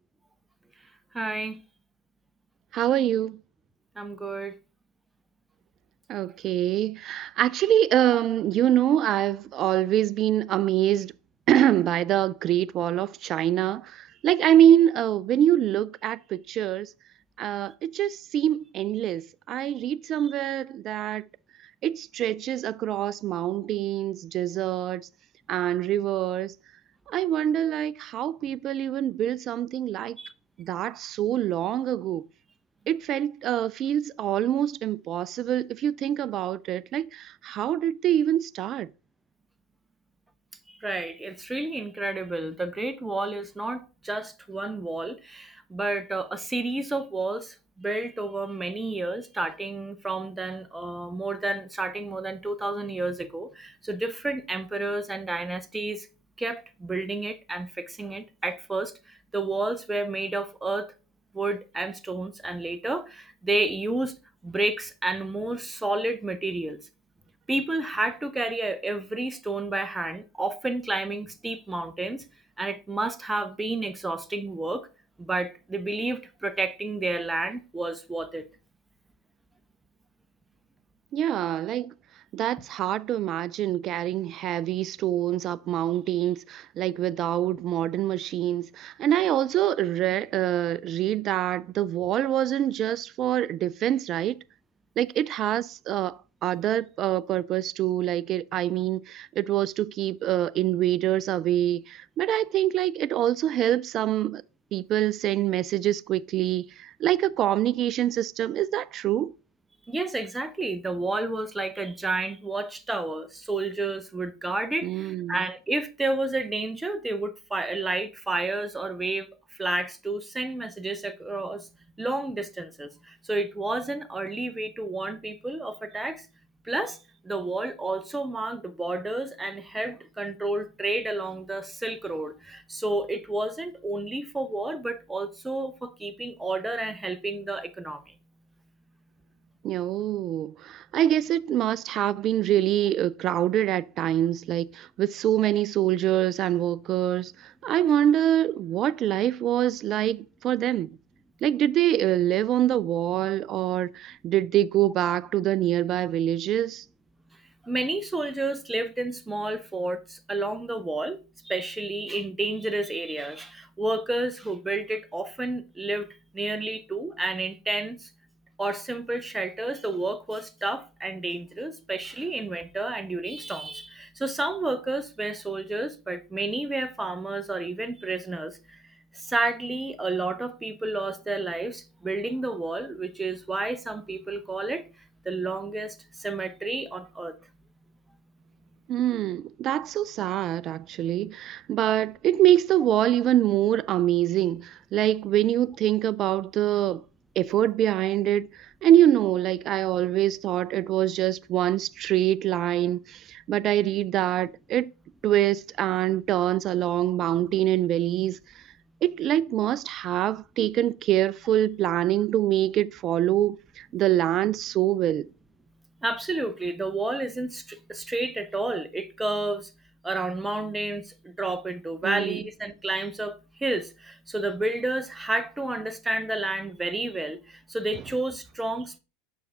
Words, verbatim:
Hi, How are you? I'm good. Okay. Actually, um, you know, I've always been amazed by the Great Wall of China. Like, I mean, uh, when you look at pictures, uh, it just seems endless. I read somewhere that it stretches across mountains, deserts, and rivers. I wonder, like, how people even built something like that so long ago. It felt uh, feels almost impossible if you think about it. Like, how did they even start? Right, it's really incredible. The Great Wall is not just one wall, but uh, a series of walls built over many years, starting from then uh, more than starting more than two thousand years ago. So different emperors and dynasties kept building it and fixing it. At first, the walls were made of earth, wood, and stones, and later they used bricks and more solid materials. People had to carry e- every stone by hand, often climbing steep mountains, and it must have been exhausting work, but they believed protecting their land was worth it. Yeah, like that's hard to imagine carrying heavy stones up mountains like without modern machines. And I also re- uh, read that the wall wasn't just for defense, right? Like it has uh, other uh, purpose too. Like it, I mean, it was to keep uh, invaders away. But I think like it also helps some people send messages quickly, like a communication system. Is that true? Yes, exactly. The wall was like a giant watchtower. Soldiers would guard it, Mm. and if there was a danger, they would fi- light fires or wave flags to send messages across long distances. So it was an early way to warn people of attacks. Plus, the wall also marked borders and helped control trade along the Silk Road. So it wasn't only for war, but also for keeping order and helping the economy. Oh, I guess it must have been really uh, crowded at times, like with so many soldiers and workers. I wonder what life was like for them. Like, did they uh, live on the wall or did they go back to the nearby villages? Many soldiers lived in small forts along the wall, especially in dangerous areas. Workers who built it often lived nearly to and in tents or simple shelters. The work was tough and dangerous, especially in winter and during storms. So, some workers were soldiers, but many were farmers or even prisoners. Sadly, a lot of people lost their lives building the wall, which is why some people call it the longest cemetery on earth. Hmm, that's so sad actually, but it makes the wall even more amazing. Like when you think about the effort behind it, and you know, like I always thought it was just one straight line, but I read that it twists and turns along mountain and valleys. It like must have taken careful planning to make it follow the land so well. Absolutely. The wall isn't st- straight at all. It curves around mountains, drop into Hmm. valleys, and climbs up hills. So the builders had to understand the land very well. So they chose strong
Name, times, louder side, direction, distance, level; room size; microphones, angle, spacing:
voice 1, 1.1-1.6 4.0-4.5 30.2-30.3 40.7-56.1 56.4-60.9 61.3-64.2 64.4-66.8 67.5-72.2 72.6-74.9 75.2-78.5 109.9-121.7 122.0-126.3 126.6-127.0 127.2-138.0 157.6-166.1 166.3-168.1 168.6-178.8 179.1-187.4 216.0-219.7 220.0-229.0, right 2 dB, 10° right, 0.8 m, -30 dB
voice 2, 2.7-3.4 6.1-11.1 11.5-16.9 17.4-21.2 21.8-25.1 25.5-26.5 27.1-30.2 30.6-32.2 32.9-38.9 81.1-81.9 82.3-94.4 95.0-96.1 96.4-104.4 104.7-109.3 114.8-115.4 139.6-147.3 147.6-150.9 151.4-156.8 188.9-197.0 197.4-198.5 198.8-204.9 205.2-208.4 209.0-215.3 222.0-222.4, right 12 dB, 40° right, 0.3 m, -25 dB
6.5 x 4.6 x 3.5 m
hypercardioid pair, 90°, 0 cm